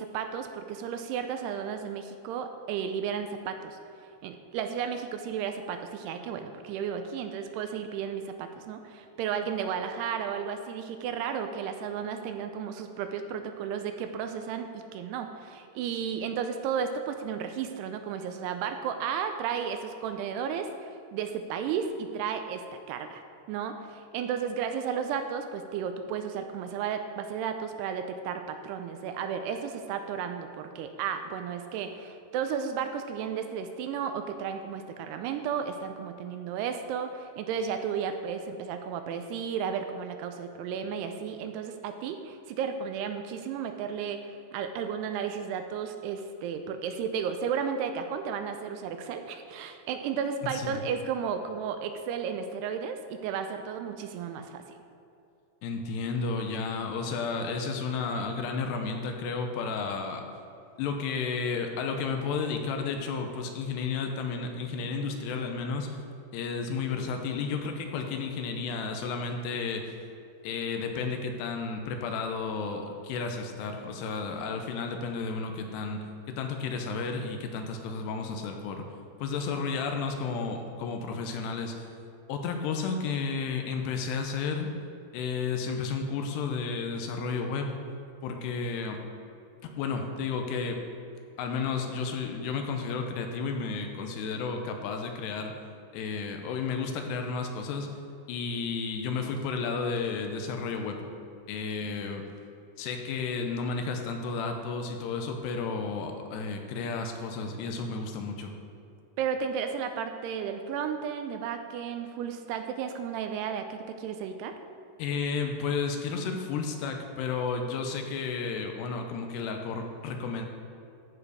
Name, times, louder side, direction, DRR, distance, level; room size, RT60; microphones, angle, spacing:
voice 1, 0.0-3.8 4.2-23.2 23.5-54.6 109.2-114.6, right 7 dB, 80° right, 7 dB, 2.5 m, -33 dB
voice 2, 55.6-60.2 60.8-65.9 66.3-69.9 70.4-76.0 76.4-78.9 79.2-81.8 82.3-84.7 85.1-87.8 88.2-89.0 89.8-90.8 91.4-95.5 95.9-97.9 98.3-101.0 101.5-102.2 102.8-108.5 115.0-120.5, left 4 dB, 85° left, 4 dB, 2.9 m, -32 dB
14.0 x 4.9 x 5.0 m, 2.6 s
omnidirectional pair, 4.9 m